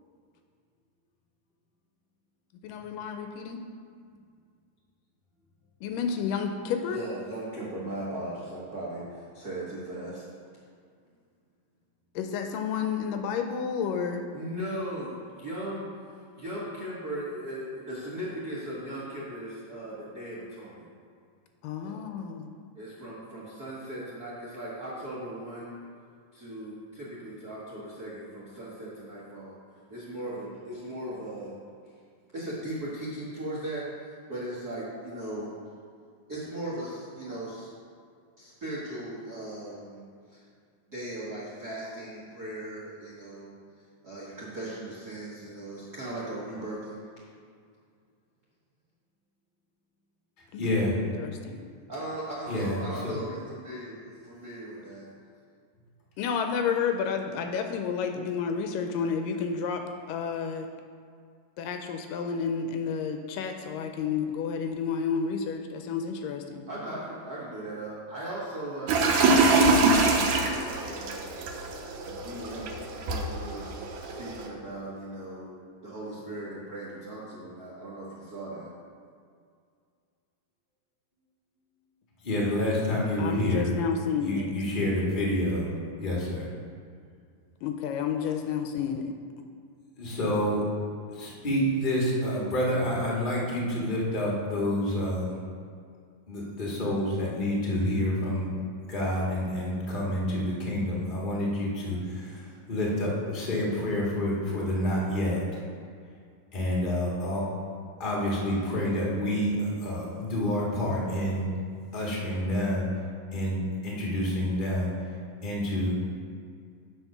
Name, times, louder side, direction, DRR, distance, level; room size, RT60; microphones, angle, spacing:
voice 1, 2.6-3.6 5.8-7.0 12.2-14.2 21.6-22.5 50.5-50.6 51.0-51.6 56.2-60.7 61.6-66.7 83.2-84.5 87.6-89.1, left 6 dB, 80° left, 5 dB, 2.1 m, -31 dB
voice 2, 6.9-10.2 14.3-15.9 16.4-20.8 21.8-21.9 22.3-22.4 22.7-25.8 26.3-29.6 29.9-31.6 32.3-35.5 36.3-37.7 38.4-40.0 40.3-40.4 40.9-43.5 44.0-47.0 51.9-55.0 66.7-71.4 71.7-71.8 72.0-73.7 74.0-75.6 75.8-78.7, right 1 dB, 60° right, -7 dB, 1.0 m, -38 dB
voice 3, 50.4-50.9 52.5-53.2 82.2-83.7 84.2-85.7 86.0-86.5 90.0-90.6 91.1-95.4 96.3-98.5 98.9-105.6 106.5-107.5 108.0-111.4 111.9-113.0 113.3-116.0, left 1 dB, 30° left, -4 dB, 0.8 m, -28 dB
sound 1, 68.9-74.5, right 3 dB, 75° right, 2.2 m, -24 dB
8.0 x 5.9 x 5.8 m, 2.2 s
omnidirectional pair, 4.0 m